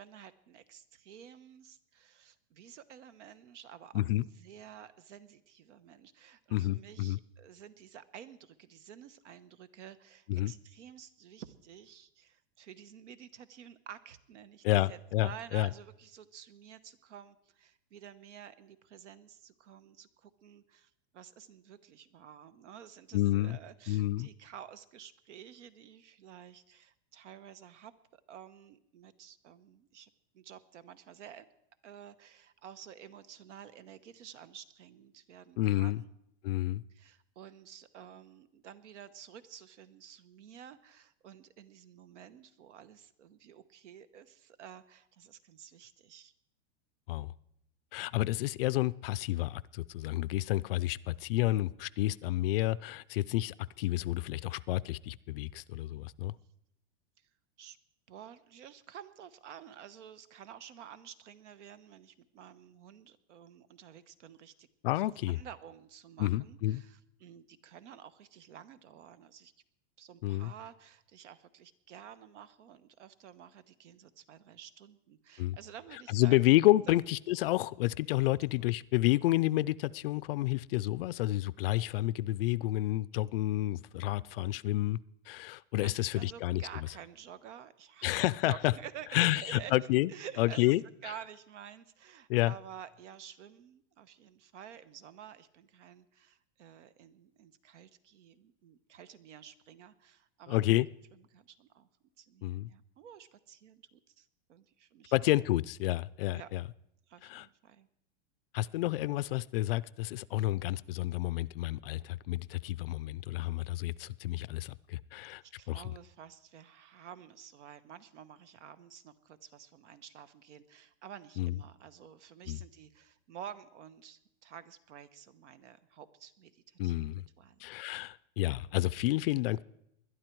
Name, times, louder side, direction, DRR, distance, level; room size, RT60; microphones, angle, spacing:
voice 1, 0.0-31.5 31.8-36.1 36.9-46.3 57.2-57.3 57.6-57.8 58.1-64.7 64.9-69.5 70.0-76.4 76.9-77.0 78.3-78.4 85.8-89.7 90.1-90.7 91.0-100.7 101.1-101.9 102.2-105.3 106.3-106.5 107.1-107.9 115.4-127.7, right 9 dB, 80° right, 15 dB, 1.2 m, -51 dB
voice 2, 3.9-4.2 6.5-7.2 10.3-10.5 14.6-15.7 23.1-23.6 23.9-24.3 35.6-36.0 36.4-36.8 47.1-47.3 47.9-56.3 64.8-65.4 66.2-66.8 70.2-70.5 75.4-75.6 76.1-85.0 85.3-86.6 88.0-88.7 89.1-90.1 90.4-90.8 92.3-92.5 100.5-100.9 102.4-102.7 105.1-106.6 107.2-107.5 108.5-115.4 115.7-115.8 121.4-121.5 122.5-122.6 126.8-127.2 127.6-129.6, left 17 dB, 55° left, 19 dB, 0.4 m, -30 dB
21.0 x 11.5 x 4.6 m, 0.79 s
supercardioid pair, 155°, 36 cm